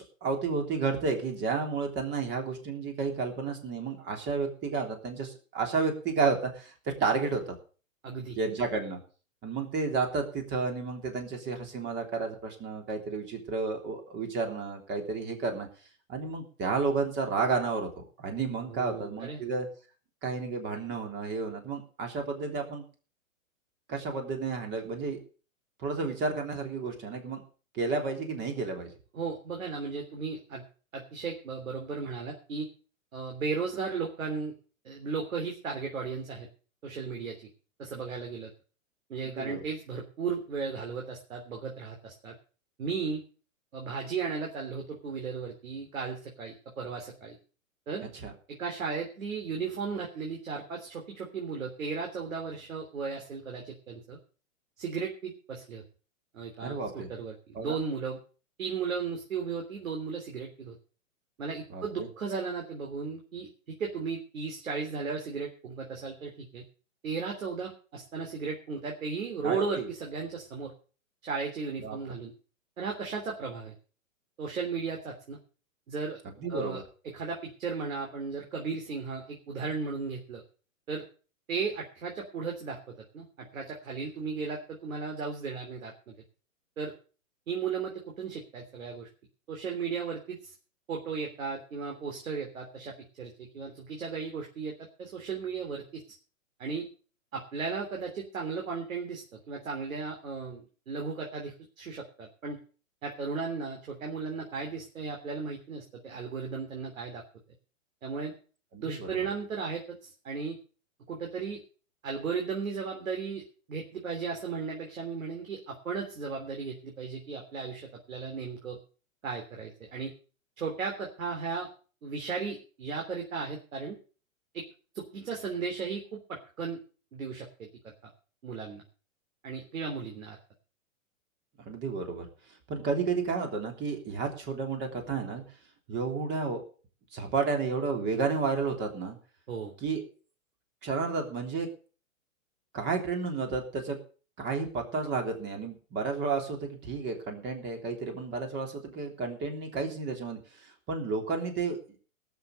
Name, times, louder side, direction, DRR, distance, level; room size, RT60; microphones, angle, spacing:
voice 1, 0.0-7.5 8.4-9.0 9.4-15.7 16.1-19.7 20.2-22.8 23.9-25.2 25.8-27.4 27.7-28.9 39.2-39.6 48.2-48.3 56.6-57.1 57.5-57.8 61.7-62.1 69.4-69.9 71.8-72.0 76.4-76.8 108.7-109.3 131.6-132.3 132.7-135.4 135.9-136.6 137.1-139.2 139.8-140.0 140.8-141.7 142.7-144.0 144.4-151.8, right 4 dB, 25° right, 4 dB, 3.3 m, -31 dB
voice 2, 8.0-8.4 18.7-19.5 29.1-30.6 30.9-32.7 33.1-34.5 34.8-36.5 36.8-37.5 37.8-38.5 39.1-42.3 42.8-43.2 43.7-47.4 47.9-48.1 48.5-54.2 54.8-55.8 56.3-58.2 58.6-60.8 61.4-63.5 63.8-66.6 67.0-70.7 71.2-72.3 72.8-73.7 74.4-75.4 75.9-76.2 76.5-76.8 77.1-80.4 80.9-81.0 81.5-82.8 83.1-86.1 86.8-86.9 87.5-89.1 89.5-90.5 90.9-94.7 95.0-96.0 96.6-96.9 97.3-102.6 103.0-107.2 108.0-108.3 108.8-110.6 111.1-111.6 112.0-113.4 113.7-118.8 119.2-120.1 120.6-121.7 122.0-124.0 124.5-124.6 124.9-126.8 127.1-127.7 128.0-128.1 128.4-128.8 129.4-130.4 139.5-139.7, right 5 dB, 70° right, 0 dB, 3.5 m, -35 dB
17.5 x 7.1 x 6.6 m, 0.39 s
hypercardioid pair, 130°, 41 cm